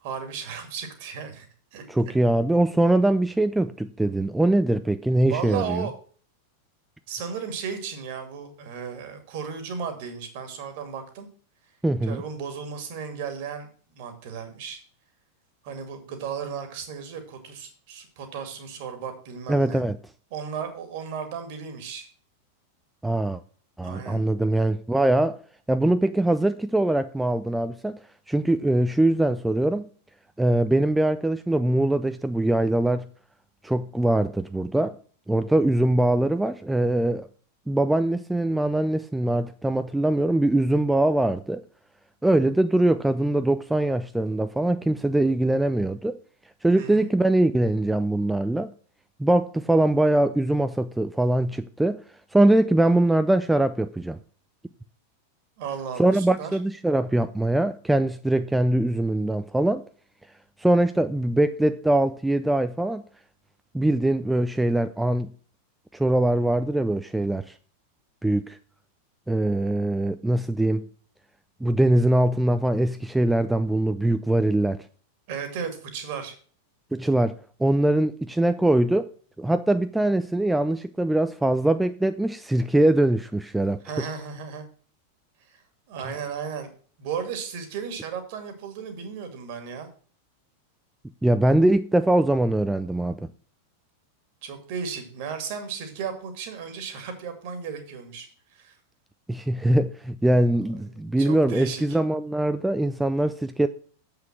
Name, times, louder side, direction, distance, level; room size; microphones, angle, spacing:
voice 1, 0.0-1.5 1.7-1.8 5.3-5.9 7.1-11.3 12.1-14.8 15.6-19.8 20.3-22.1 23.8-24.2 46.8-47.1 55.6-56.5 75.3-76.3 83.8-84.7 85.5-85.6 85.9-86.7 87.0-89.9 94.4-98.8 101.2-101.8, right 6 dB, 50° right, 2.2 m, -35 dB
voice 2, 1.9-5.9 11.8-12.2 19.5-20.0 23.0-23.4 23.8-25.4 25.7-29.9 30.4-33.1 33.6-35.0 35.3-37.3 37.7-41.6 42.2-46.2 46.6-48.7 49.2-52.0 52.3-54.2 56.0-59.9 60.6-63.0 63.7-65.3 65.9-67.6 68.2-68.6 69.3-70.9 71.6-74.8 76.9-79.1 79.4-83.8 91.2-93.2 99.3-103.7, right 1 dB, 5° right, 0.4 m, -22 dB
7.6 x 5.8 x 6.0 m
figure-of-eight pair, 90°, 0 cm